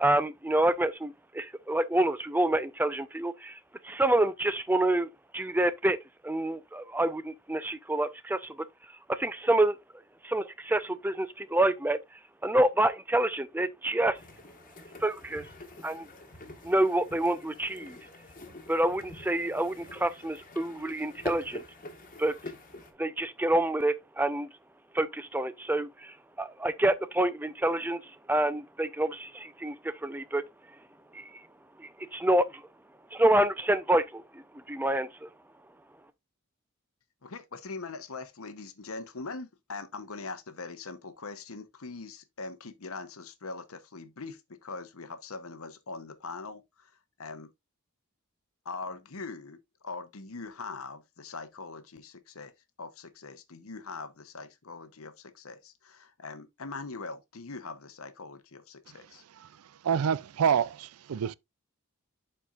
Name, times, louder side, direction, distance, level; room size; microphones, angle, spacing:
voice 1, 0.0-3.6 3.8-6.0 6.2-8.6 9.1-9.8 10.2-12.0 12.4-14.2 15.0-15.5 15.8-16.1 16.6-18.0 18.7-21.6 22.2-22.3 23.0-24.5 24.9-30.4 31.1-31.4 31.8-32.6 33.1-35.3, right 1 dB, 10° right, 0.6 m, -27 dB
sound 1, 14.1-22.9, left 2 dB, 40° left, 1.4 m, -45 dB
voice 2, 37.2-47.5 48.6-49.6 49.8-52.5 52.8-59.2, left 4 dB, 75° left, 0.9 m, -42 dB
voice 3, 59.8-61.3, right 7 dB, 85° right, 0.4 m, -27 dB
11.5 x 4.5 x 2.4 m
head